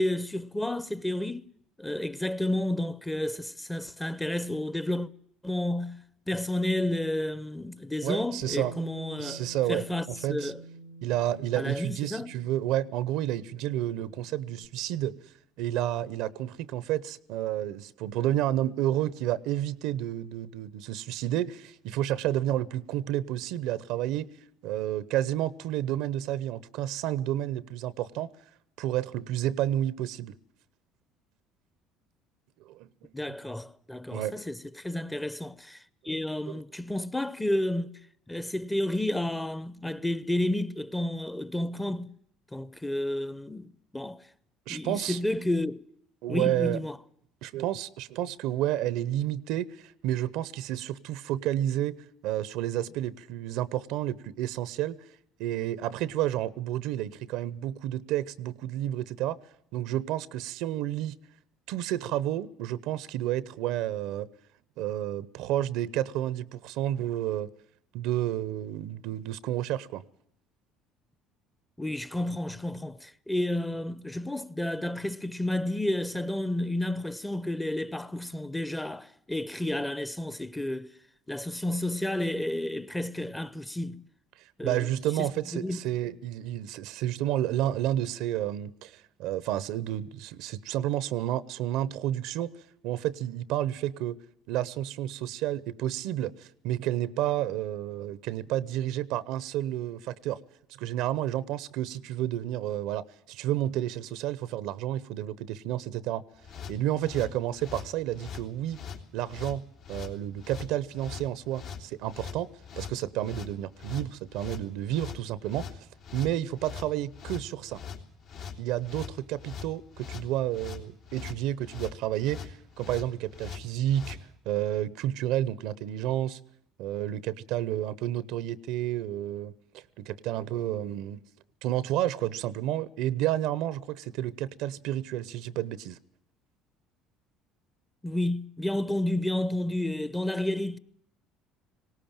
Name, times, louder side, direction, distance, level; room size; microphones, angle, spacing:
voice 1, 0.0-1.5 1.8-5.1 5.4-9.4 9.7-10.6 11.6-12.3 33.1-37.9 38.3-42.1 42.5-44.2 44.7-45.8 46.3-47.0 71.8-80.9 81.3-84.0 84.6-85.8 138.0-140.8, left 1 dB, 5° left, 0.8 m, -31 dB
voice 2, 8.0-8.7 9.2-10.5 11.0-15.1 15.6-24.3 24.6-28.3 28.8-30.3 32.6-33.1 34.1-34.4 36.5-36.6 44.7-45.2 46.2-46.8 47.4-52.0 52.2-55.0 55.4-59.4 59.7-61.2 61.7-64.3 64.8-67.5 67.9-70.0 84.4-92.5 92.8-94.2 94.5-100.4 100.8-106.2 106.7-108.8 109.1-109.6 109.9-112.5 112.8-115.6 116.1-117.8 118.6-124.2 124.5-126.4 126.8-131.2 131.6-136.0, right 12 dB, 75° right, 0.8 m, -30 dB
Bass guitar, 8.4-14.7, right 2 dB, 85° left, 3.5 m, -47 dB
sound 1, 106.4-124.2, left 6 dB, 70° left, 3.2 m, -42 dB
19.5 x 17.5 x 8.9 m
supercardioid pair, 85°, 0 cm